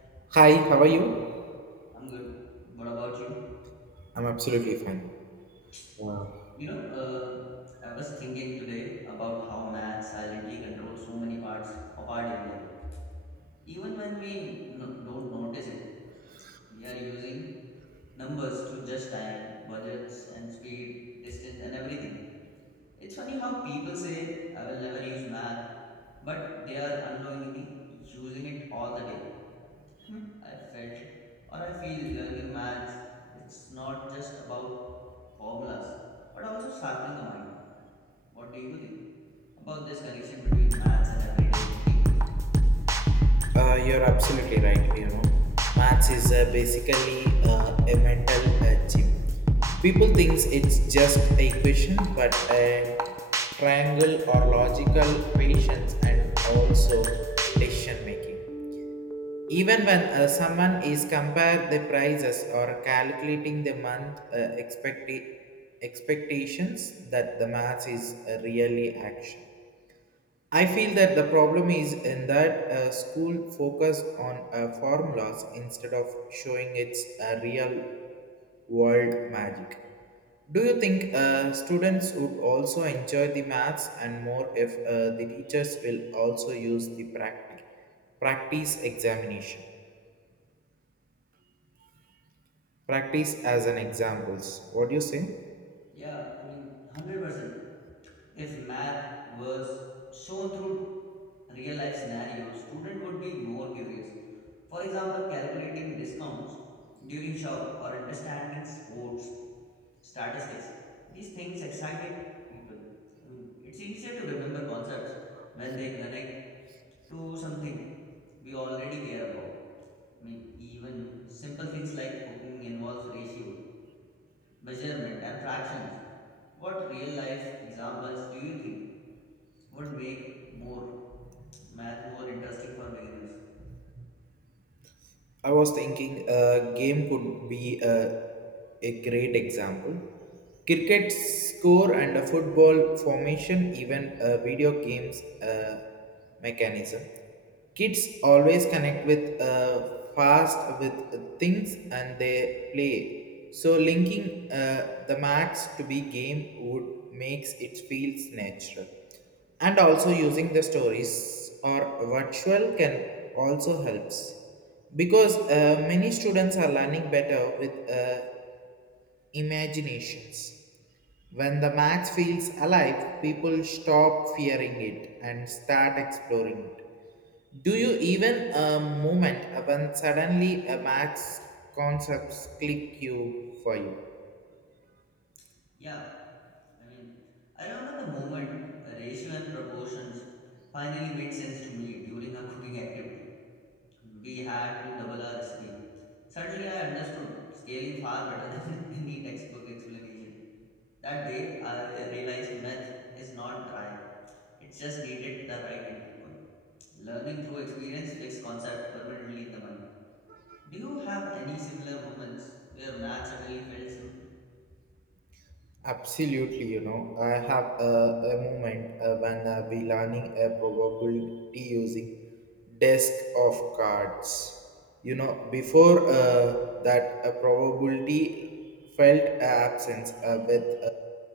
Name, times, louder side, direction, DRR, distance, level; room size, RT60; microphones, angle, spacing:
voice 1, 0.3-1.3 4.1-5.1 6.0-6.3 16.4-16.6 43.5-45.3 45.7-49.2 49.8-53.0 53.6-57.2 57.6-58.4 59.5-65.2 65.8-69.3 70.5-77.9 78.7-79.6 80.5-87.4 88.2-89.6 92.9-95.3 135.4-138.2 138.8-140.1 140.7-145.8 146.4-147.0 147.8-149.9 150.2-153.1 153.5-158.9 159.6-163.0 163.3-164.3 164.9-168.3 169.3-170.5 171.3-176.7 177.6-181.4 181.8-183.4 183.6-184.0 210.5-210.6 215.8-222.1 222.8-224.5 225.0-228.5 229.0-230.9, right 3 dB, 50° right, 9 dB, 0.9 m, -26 dB
voice 2, 1.9-2.3 2.7-3.4 5.7-5.8 6.6-7.5 7.8-12.6 13.7-15.8 16.7-17.5 18.2-21.0 21.2-22.1 23.0-25.6 26.2-29.2 30.1-31.1 31.5-33.0 33.3-34.8 35.4-35.9 36.3-37.5 38.3-39.0 39.6-42.1 95.9-97.5 98.0-99.8 100.1-100.8 101.5-104.1 104.7-106.5 107.0-109.3 110.1-110.7 111.1-112.2 112.5-112.9 113.2-115.1 115.5-116.4 117.1-117.8 118.4-119.5 120.2-123.6 124.6-125.9 126.5-128.8 129.7-130.9 131.7-133.3 185.8-186.1 186.8-187.1 187.5-190.2 190.7-193.3 194.0-195.8 196.3-197.4 197.7-200.3 201.0-204.0 204.6-206.4 206.9-209.8 210.7-214.2, equal, 35° left, -4 dB, 7.8 m, -37 dB
sound 1, 40.5-57.7, right 1 dB, 15° right, 0.9 m, -22 dB
sound 2, 54.4-60.5, right 1 dB, 5° left, 1.5 m, -38 dB
21.5 x 18.0 x 7.3 m, 2.1 s
head